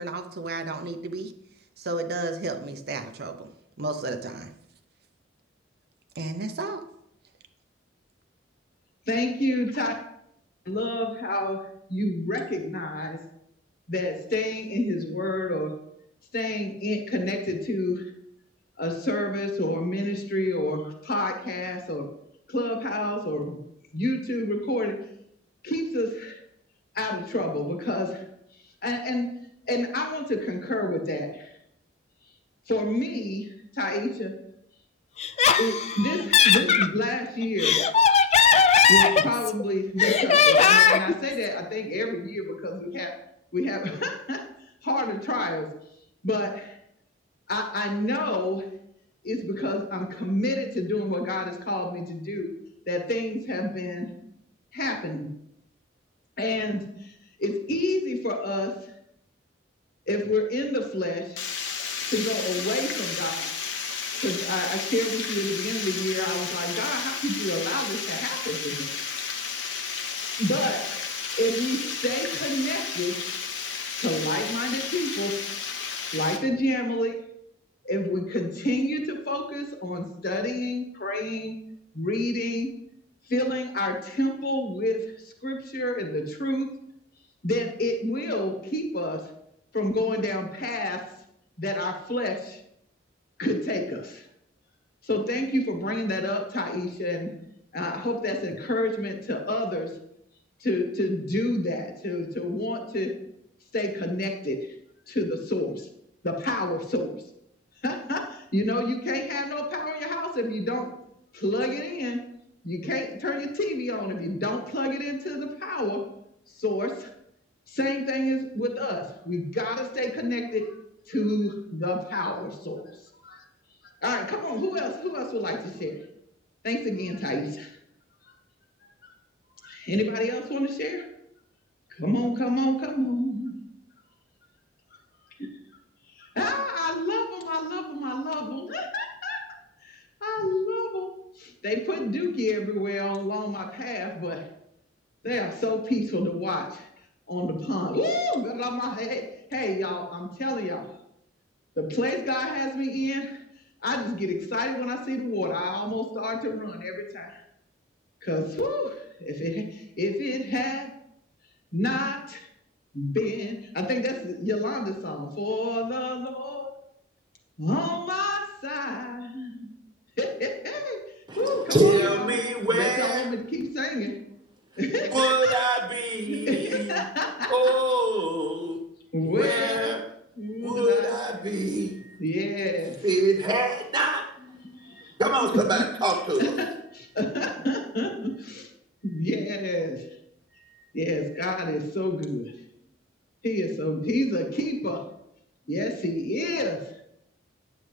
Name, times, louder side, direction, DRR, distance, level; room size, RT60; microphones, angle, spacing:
voice 1, 0.0-1.3 1.8-3.5 3.8-4.5 6.2-6.8, right 2 dB, 60° right, 7 dB, 0.7 m, -32 dB
voice 2, 9.1-10.0 10.6-11.6 11.9-13.2 13.9-15.7 16.3-18.1 18.8-22.1 22.5-23.6 23.9-25.0 25.6-26.4 26.9-28.2 28.8-29.3 29.7-31.5 32.7-33.5 33.7-34.3 35.5-37.8 38.9-43.1 43.5-44.4 44.8-45.7 46.2-46.8 47.5-48.7 49.2-52.5 52.9-54.1 54.7-55.3 56.4-57.1 57.4-58.7 60.1-61.5 62.1-63.5 64.2-68.9 70.4-71.1 71.3-73.1 74.0-75.3 76.1-77.2 77.8-81.5 81.9-82.7 83.3-85.0 85.2-86.7 87.4-89.2 89.7-91.0 91.6-92.6 93.4-94.2 95.0-97.3 97.7-99.9 100.6-103.1 103.7-104.7 105.1-105.9 106.2-107.1 107.8-110.9 111.3-112.2 112.6-116.0 116.6-117.1 117.7-120.7 121.1-122.8 123.2-123.4 124.0-126.0 126.6-127.7 129.6-131.0 131.9-133.5 135.4-135.5 136.2-139.4 139.8-141.1 141.4-144.4 145.2-146.9 147.3-149.2 149.5-150.8 151.8-153.4 153.8-157.4 158.2-160.9 161.7-162.5 162.9-166.7 167.6-169.7 170.2-171.0 171.4-172.4 172.7-174.1 174.8-175.6 176.3-177.7 179.1-179.9 180.4-181.1 181.9-183.0 184.5-185.1 185.7-185.8 186.4-188.7 189.0-190.1 190.6-192.5 193.4-195.0 195.7-196.8, left 1 dB, 55° left, 4 dB, 1.4 m, -28 dB
Laughter, 35.2-36.9 37.4-39.6 40.0-41.1, left 7 dB, 35° left, 0.3 m, -18 dB
Water, 61.4-76.4, left 6 dB, 85° left, 1.1 m, -32 dB
voice 3, 171.3-173.3 175.1-177.0 177.5-178.8 179.3-180.0 180.6-182.0 183.0-184.2 185.2-186.5, right 1 dB, 25° right, 3 dB, 1.3 m, -24 dB
9.0 x 7.8 x 3.3 m, 0.75 s
head